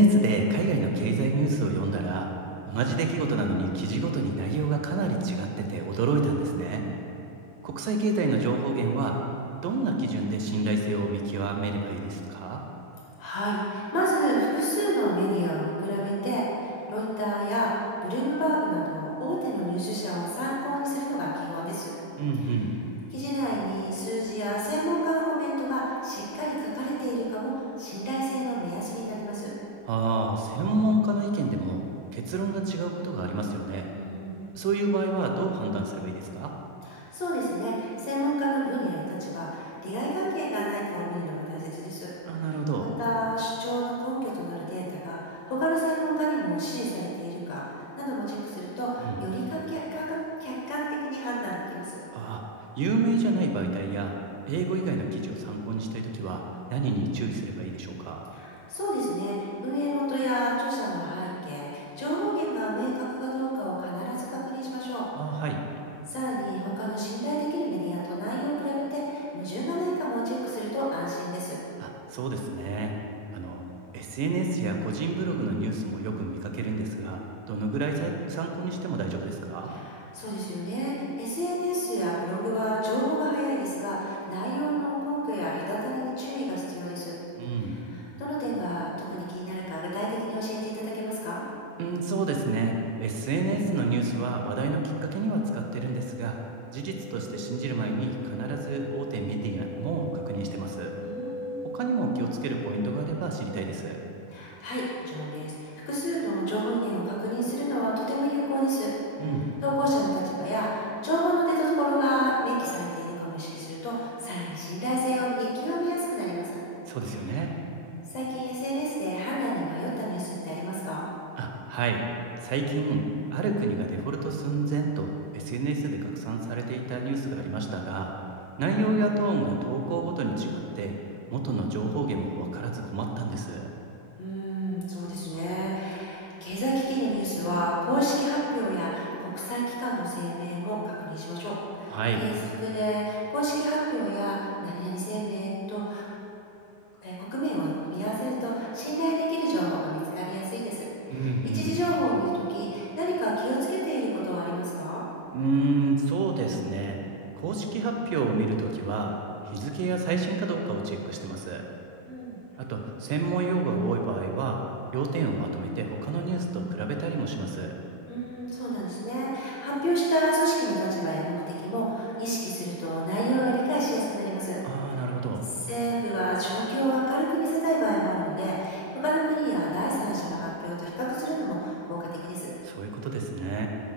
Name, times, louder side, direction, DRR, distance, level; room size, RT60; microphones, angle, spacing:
voice 1, 0.0-2.3 2.7-6.9 7.6-9.2 9.6-12.6 22.2-22.8 29.8-31.9 32.1-33.9 34.6-36.5 42.3-42.9 49.0-49.2 52.1-52.4 52.8-54.2 54.5-56.4 56.7-58.2 65.2-65.6 71.8-72.9 73.3-73.6 73.9-77.2 77.5-79.7 87.4-87.8 91.8-92.7 93.0-96.4 96.7-100.9 101.7-104.0 109.2-109.5 116.9-117.5 121.4-122.0 122.4-128.1 128.6-130.9 131.3-133.7 141.9-142.2 151.1-151.8 155.3-157.0 157.4-159.2 159.5-161.6 162.6-164.6 164.9-167.7 174.6-175.5 182.6-183.7, right 3 dB, 80° right, 3 dB, 2.1 m, -28 dB
voice 2, 13.2-21.9 22.4-22.5 23.1-29.5 33.9-34.4 36.8-42.5 43.0-52.0 58.3-65.2 66.1-71.6 79.7-87.1 87.5-91.4 101.0-101.6 104.3-108.9 109.2-116.6 117.0-117.4 118.1-121.0 134.2-146.1 147.0-155.0 162.1-162.4 168.1-175.1 175.4-182.5, right 1 dB, 65° left, -5 dB, 1.9 m, -29 dB
sound 1, 94.5-103.0, left 1 dB, 80° left, 1.2 m, -41 dB
7.5 x 4.7 x 6.1 m, 3.0 s
omnidirectional pair, 4.0 m